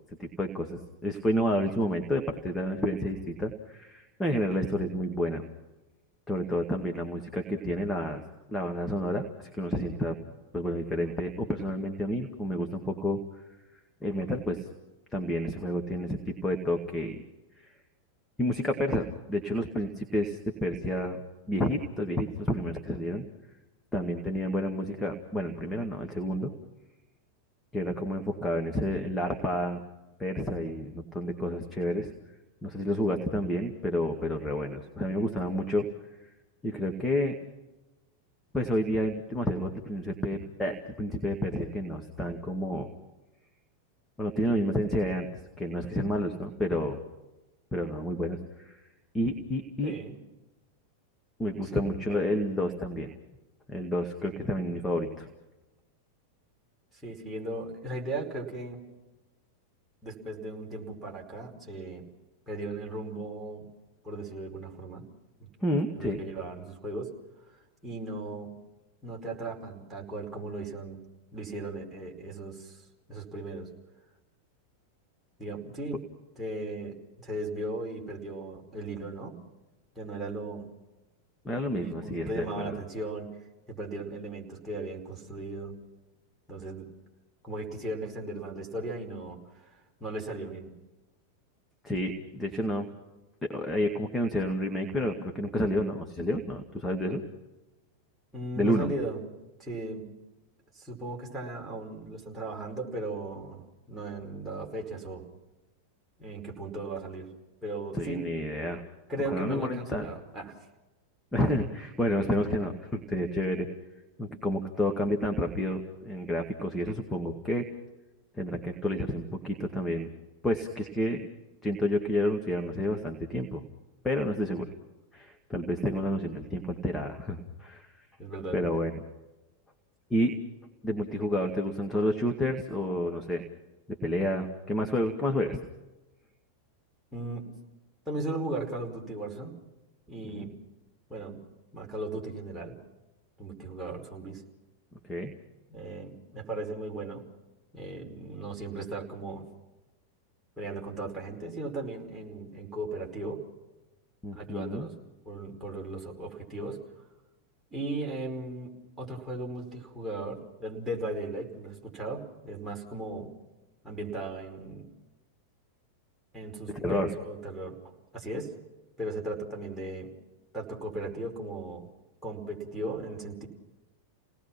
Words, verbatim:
este tipo de cosas. Es, fue innovador en su momento, de parte de una experiencia distinta. En general la historia es muy buena, sobre todo también la música que tiene, la, la banda sonora, así que uno se sienta, pues bueno, diferente, o personalmente a mí, como me gusta un poco el metal, pues también ese juego tiene ese tipo de toque y, y música persa. De hecho, los príncipes de Persia viejitos, viejitos, los primeros que salieron, también tenían buena música, bueno, el primero no, el segundo, que era como enfocado en ese, el arpa persa y un montón de cosas chéveres. No sé si los jugaste también, pero, pero re buenos. O sea, a mí me gustaban mucho y creo que pues hoy día hay demasiados del príncipe, eh, del príncipe de Persia que no están como, bueno, tienen la misma esencia de antes, que no es que sean malos, ¿no? Pero, pero no, muy buenos. Y, y, y me gusta mucho el dos también. El dos creo que también es mi favorito. Sí, siguiendo esa idea, creo que después de un tiempo para acá se perdió en el rumbo, por decirlo de alguna forma, mm, sí. que llevaban sus juegos y no, no te atrapan tal cual como lo hicieron, lo hicieron eh, esos, esos primeros. Digamos, sí, te, se desvió y perdió el hilo, ¿no? Ya no era lo, no era lo mismo, sí, te llamaba la atención, se perdieron elementos que habían construido, entonces como que quisieron extender más la historia y no, no les salió bien. Sí, de hecho no, ahí como que anunciaron un remake, pero creo que nunca salió, ¿no? ¿O si salió? ¿No? ¿Tú sabes de eso? Mm, Del uno. Sí, supongo que están, aún lo están trabajando, pero no han dado fechas o en qué punto va a salir. Pero sí, sí ni idea. Creo bueno, que no me molesta. Ah. Bueno, esperemos que no, sería chévere. Aunque como todo cambia tan rápido en gráficos y eso, supongo que tendrá que actualizarse un poquito también. Pues que es que siento yo que ya lo anunciaron hace bastante tiempo, pero no estoy seguro. Tal vez tengo la noción del tiempo alterada. Es verdad. Pero bueno. ¿Y de multijugador te gustan todos los shooters o no sé, de pelea? ¿Qué más juegas? ¿Qué más juegas? Mm, también suelo jugar Call of Duty Warzone y bueno, más Call of Duty en general, multijugador zombies. Ok. Eh, me parece muy bueno. Eh, no siempre estar como peleando contra otra gente, sino también en, en cooperativo, uh-huh. ayudándonos por, por los objetivos. Y eh, otro juego multijugador, Dead by Daylight, ¿lo has escuchado? Es más como ambientado en, en suspense o terror. Así es, pero se trata también de tanto cooperativo como competitivo en el sentido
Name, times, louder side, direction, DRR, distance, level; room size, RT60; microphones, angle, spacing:
voice 1, 0.1-5.4 6.3-8.2 8.5-10.2 10.5-13.2 14.0-14.7 15.1-17.2 17.6-17.7 18.4-21.2 21.5-23.2 23.9-26.5 27.7-29.8 30.2-32.1 32.6-35.9 36.6-37.4 38.5-42.9 44.2-45.3 45.6-47.0 47.7-48.8 49.1-49.9 51.4-53.1 53.7-55.3 65.6-66.2 81.5-82.7 91.8-92.9 93.4-97.2 98.6-98.9 107.9-108.8 109.3-110.1 111.3-113.7 114.2-117.7 118.4-120.1 120.4-121.2 121.6-123.6 124.0-124.7 125.1-127.9 128.5-129.0 130.1-130.3 130.8-133.4 134.0-135.6 140.3-140.4 145.0-145.3 154.2-154.9 166.7-167.1, equal, 10° left, 3 dB, 1.9 m, -30 dB
voice 2, 49.8-50.1 51.6-51.8 57.0-58.8 60.0-62.0 62.5-63.7 64.0-65.0 65.4-65.5 65.9-67.1 67.8-68.5 69.0-71.0 71.3-72.8 73.1-73.7 75.4-76.0 76.4-79.3 79.9-80.7 81.7-83.3 83.7-85.7 86.5-86.9 87.4-90.7 98.3-99.2 99.6-100.0 100.7-103.6 103.9-105.2 106.2-107.3 107.6-108.2 109.1-110.6 128.2-128.6 137.1-137.5 138.0-139.5 140.1-140.5 141.1-141.4 141.7-142.8 143.4-144.4 145.7-147.2 147.7-149.4 150.6-153.4 154.3-154.9 155.2-156.8 157.7-163.3 163.8-164.9 166.3-167.8 168.1-168.5 169.0-170.1 170.5-171.9 172.2-173.5, right 2 dB, 5° right, -3 dB, 4.9 m, -37 dB
30.0 x 18.5 x 6.0 m, 1.1 s
figure-of-eight pair, 90°, 0 cm